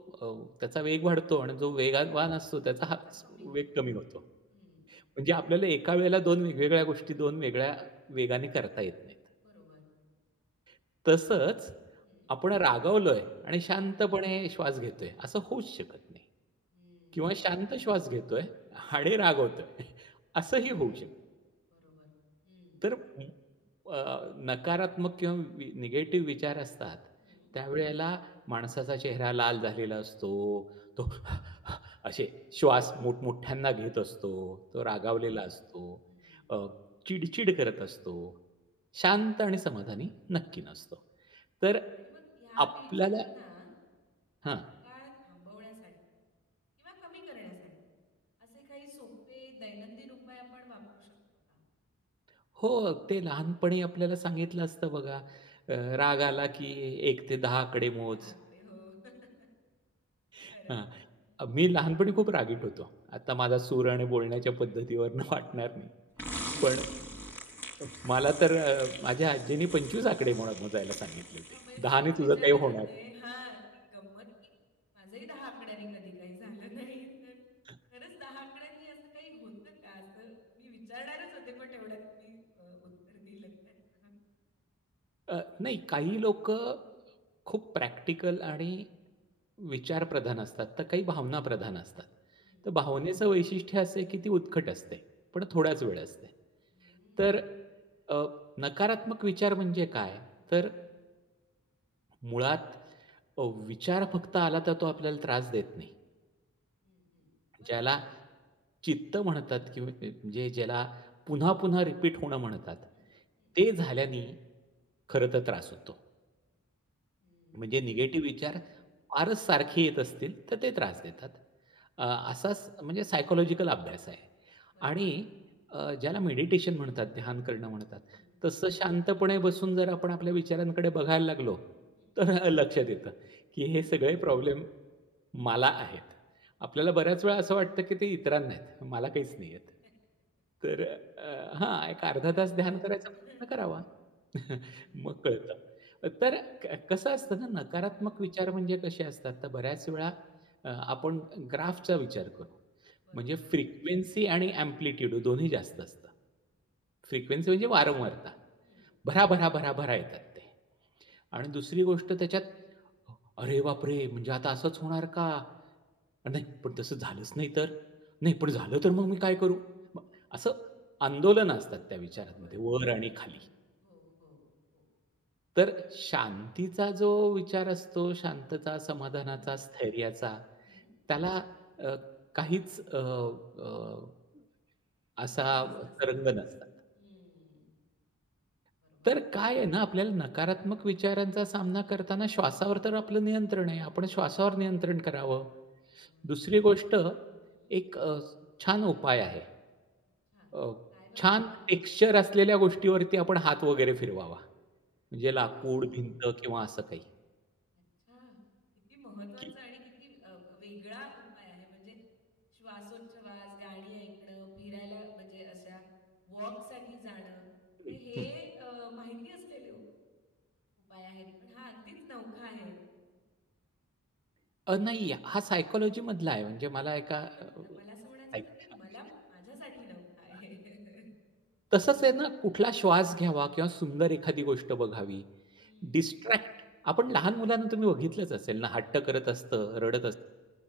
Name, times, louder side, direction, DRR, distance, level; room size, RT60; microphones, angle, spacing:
voice 1, 0.2-4.0 4.9-9.1 11.0-11.7 12.3-16.0 17.1-21.1 22.8-23.3 23.9-27.0 27.5-30.7 31.0-36.0 36.5-36.7 37.1-38.3 38.9-40.8 41.6-41.9 42.6-43.3 44.4-44.6 52.6-58.3 60.3-60.9 61.4-65.9 66.3-66.9 67.8-71.4 71.8-72.9 85.3-86.8 87.5-88.9 89.6-92.0 92.6-95.0 95.3-96.1 97.2-97.5 98.1-100.2 100.5-100.8 102.2-102.6 103.4-105.9 107.7-108.0 108.8-111.0 111.3-112.8 113.6-114.4 115.1-115.9 117.5-118.7 119.1-121.3 122.0-124.2 124.8-125.3 125.7-127.9 128.4-131.6 132.2-133.1 133.6-134.7 135.3-136.0 136.6-139.6 140.6-143.0 143.5-143.8 144.3-145.6 146.0-150.2 150.6-152.3 153.1-155.9 157.1-158.3 159.0-160.5 161.3-162.5 163.4-165.5 166.2-167.8 168.2-169.7 169.9-170.0 170.3-170.6 171.0-173.4 175.6-180.4 181.1-181.5 181.8-182.0 182.3-184.1 185.2-186.4 189.0-195.5 196.0-197.2 197.7-198.2 198.6-199.4 200.5-200.8 201.2-204.4 205.1-207.0 217.8-218.3 224.7-227.3 228.3-228.4 231.7-235.2 235.8-236.5 236.8-240.1, right 3 dB, 20° right, 12 dB, 0.6 m, -30 dB
voice 2, 3.2-3.6 4.5-4.8 9.4-9.8 12.0-12.3 16.7-17.4 20.5-21.1 21.7-22.1 22.4-22.8 27.2-27.5 31.2-31.5 34.8-35.2 36.1-36.4 42.0-43.7 44.4-44.6 44.8-45.9 46.8-47.7 48.4-51.1 51.5-51.6 58.0-59.5 60.5-60.8 61.3-61.5 66.2-66.6 67.0-67.1 71.5-74.5 74.9-77.4 77.9-84.1 92.4-92.8 96.7-97.5 106.8-107.3 107.6-108.0 112.9-113.1 113.4-113.5 117.2-117.7 118.4-118.6 120.9-121.0 124.7-125.1 128.1-128.4 132.0-132.1 142.2-142.8 143.1-143.4 144.8-145.1 147.7-148.1 153.0-153.6 158.6-158.8 172.1-172.6 172.9-173.5 173.8-174.4 174.7-174.8 179.2-179.5 180.7-180.9 185.2-186.2 186.9-187.6 188.8-189.1 196.0-196.3 197.5-197.7 200.3-200.5 200.9-201.3 205.2-206.1 208.1-208.4 208.9-212.0 212.5-215.8 216.2-217.4 217.9-219.8 220.9-222.8 227.2-231.1 235.6-236.1, left 1 dB, 75° left, 2 dB, 6.7 m, -50 dB
sound 1, 66.2-72.1, equal, 10° left, 1.8 m, -42 dB
23.5 x 15.0 x 9.7 m, 1.4 s
head